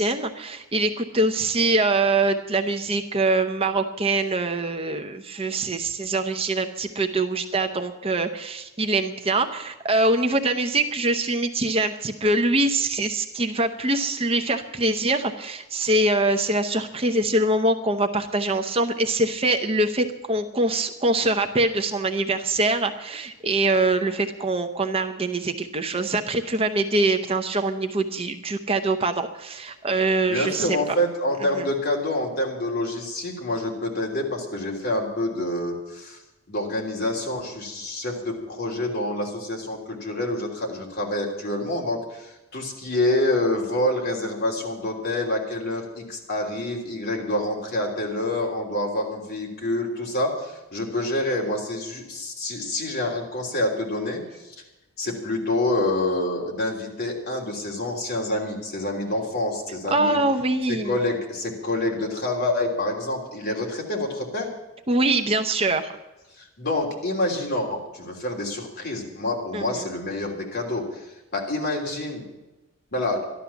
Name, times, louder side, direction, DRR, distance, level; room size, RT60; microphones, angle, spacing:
voice 1, 0.0-30.8 31.6-31.7 59.9-61.0 64.9-65.9 69.5-69.9, right 2 dB, 25° right, 6 dB, 0.7 m, -24 dB
voice 2, 30.2-36.2 36.5-54.2 55.0-60.2 60.7-64.5 66.4-71.1 71.3-72.2 72.9-73.2, left 1 dB, 50° left, 0 dB, 3.2 m, -27 dB
13.0 x 12.0 x 7.1 m, 1.0 s
head